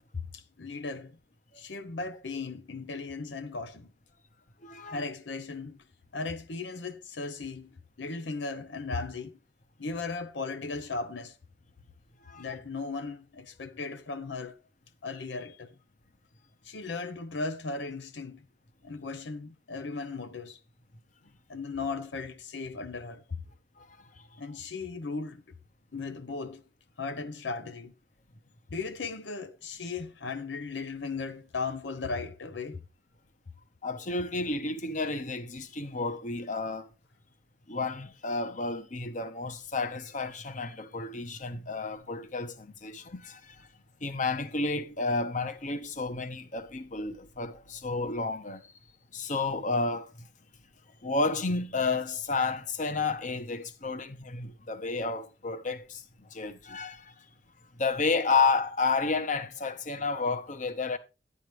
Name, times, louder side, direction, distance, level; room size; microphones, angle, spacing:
voice 1, 0.1-1.2 1.6-3.9 4.9-5.8 6.1-9.4 9.8-11.4 12.4-14.6 15.0-15.8 16.6-18.4 18.8-20.6 21.5-23.4 24.4-25.4 25.9-26.6 27.0-27.9 28.7-32.8, left 4 dB, 80° left, 0.9 m, -37 dB
voice 2, 4.6-5.0 12.2-12.4 23.8-24.3 33.8-36.9 37.7-43.7 44.0-48.6 49.1-50.3 51.0-57.1 57.8-61.0, left 3 dB, 45° left, 1.0 m, -31 dB
10.5 x 10.5 x 3.2 m
head